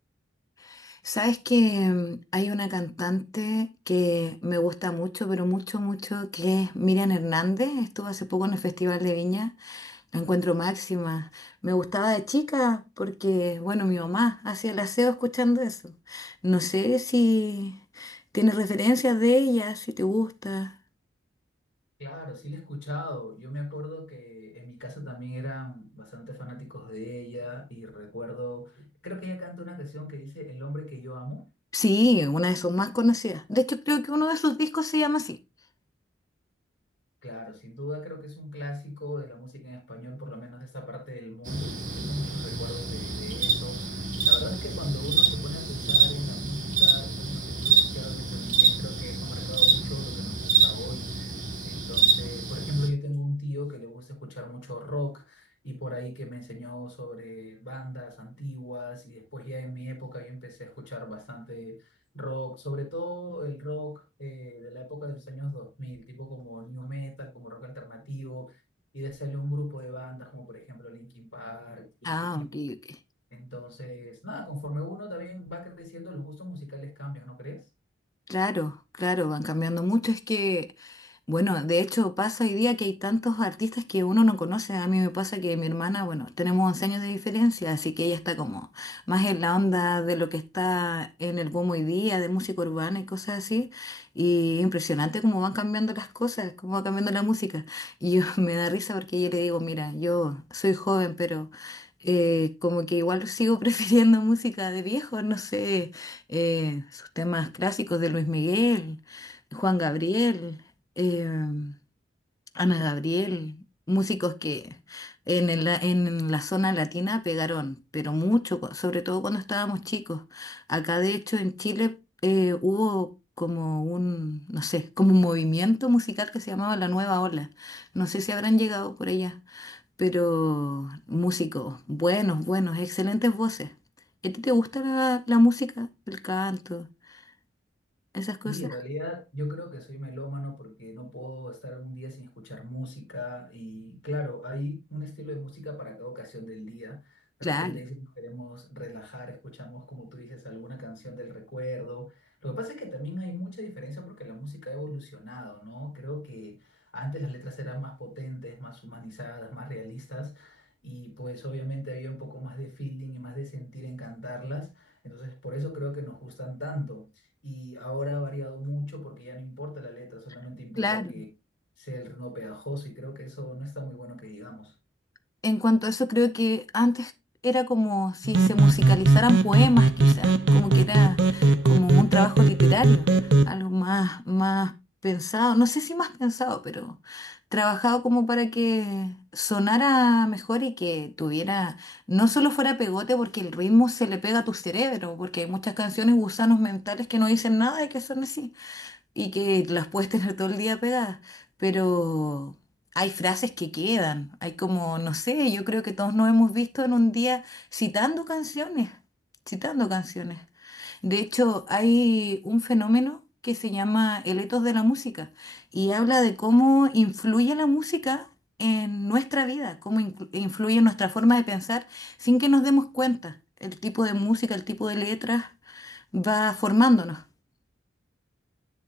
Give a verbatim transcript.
Sabes que mm, hay una cantante que me gusta mucho, pero mucho, mucho, que es Miriam Hernández. Estuvo hace poco en el Festival de Viña. La encuentro máxima. Me gustaba de chica porque, bueno, mi mamá hacía el aseo escuchando eso. No sé si tienes referencias de ella, si te gusta. Claro, sí la he escuchado. Yo me acuerdo que en mi casa también eran bastante fanáticos de ella y recuerdo, creo que ella canta una canción que dice El hombre que yo amo. Sí, una de sus más conocidas. De hecho, creo que uno de sus discos se llama así. Claro, sin duda creo que es un clásico de la música en español, por lo menos de esta parte del mundo, y tengo muchos recuerdos de, de eso. La verdad es que cuando uno se pone a pensar en la música, estos temas que tú decías de esa niñez, creo que han marcado mucho lo que nos gusta hoy. Entonces, por ejemplo, yo tengo un tío que le gusta escuchar mucho rock y por ahí que me enseñó sobre bandas antiguas y después ya en mi época yo empecé a escuchar bastante rock, sobre todo el rock eh, de la época de los años dos mil, tipo como new metal, como rock alternativo, y de salió un grupo de bandas como por ejemplo Linkin Park y ese Ah, ok, tipo. ok. Entonces, nada, conforme uno también va creciendo, los gustos musicales cambian, ¿no crees? Claro, claro, van cambiando mucho. Es que, bueno, de hecho pasa hoy día que hay tantos artistas que uno no conoce. A mí me pasa que mi hermana, bueno, tenemos once años de diferencia, así que ella está como más en la onda de lo que está en el boom hoy día, de música urbana y cosas así. Y impresionante cómo van cambiando las cosas, cómo va cambiando la música. Y yo me da risa porque yo le digo, mira, yo soy joven, pero eh, como que igual sigo prefiriendo música de viejos, no sé, eh, sus temas clásicos de Luis Miguel, Juan Gabriel, eh, Ana Gabriel, músicos que en el- en la zona latina pegaron, pero mucho, cu- sobre todo cuando estábamos chicos. Acá, de hecho, en Chile eh, hubo como un, no sé, como un movimiento musical que se llamaba La Nueva Ola. No sé si habrán llegado por allá, pero músicos buenos, buenos, excelentes voces. ¿A ti te gusta la, la música, el canto, esas Sí, en cosas? realidad yo creo que soy melómano porque no puedo estar un día sin escuchar música y claro, hay un estilo de música para cada ocasión del día. De Claro. repente si nos queremos relajar, escuchamos como tú dices alguna canción del recuerdo. Lo que pasa es que también hay mucha diferencia porque la música ha evolucionado, ¿no? Creo que antes las letras eran más potentes, más humanizadas, más realistas y pues obviamente había un poco más de feeling y más de sentir en cantarlas. Entonces por eso creo que nos gustan tanto. Y ahora ha variado mucho porque ya no importa la letra, solamente importa Claro. que sea el ritmo pegajoso y creo que eso no está muy bueno que digamos. En cuanto a eso, creo que antes era como si se musicalizaran poemas, quizás, como que era como un trabajo literario, algo más, más pensado, no sé si más pensado, pero trabajado como para que sonara mejor y que tuviera, no solo fuera pegote porque el ritmo se le pega a tu cerebro, porque hay muchas canciones gusanos mentales que no dicen nada y que son así y que las puedes tener todo el día pegadas, pero hay frases que quedan, hay como, no sé, yo creo que todos nos hemos visto en un día citando canciones, citando canciones. De hecho, hay un fenómeno que se llama el etos de la música y habla de cómo influye la música en nuestra vida, cómo inclu- influye en nuestra forma de pensar sin que nos demos cuenta. El tipo de música, el tipo de letras va formándonos.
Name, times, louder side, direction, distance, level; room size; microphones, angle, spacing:
voice 1, 0.6-20.7 31.7-35.4 72.0-73.0 78.3-110.6 111.0-111.7 112.5-121.9 122.2-123.1 123.4-133.7 134.2-137.2 138.1-138.6 147.4-147.8 170.8-171.1 175.4-177.1 177.4-184.7 185.0-202.5 203.0-209.0 209.5-218.3 218.6-223.3 223.6-227.2, left 2 dB, 20° left, 0.5 m, -25 dB
voice 2, 22.0-31.4 37.2-61.8 62.1-68.5 68.9-72.6 73.3-77.6 138.4-167.1 167.4-171.2 171.8-174.7, left 1 dB, 70° left, 3.6 m, -37 dB
sound 1, 41.5-52.9, right 5 dB, 40° right, 1.5 m, -25 dB
sound 2, 178.3-183.5, right 2 dB, 65° right, 0.6 m, -19 dB
10.0 x 6.8 x 2.5 m
head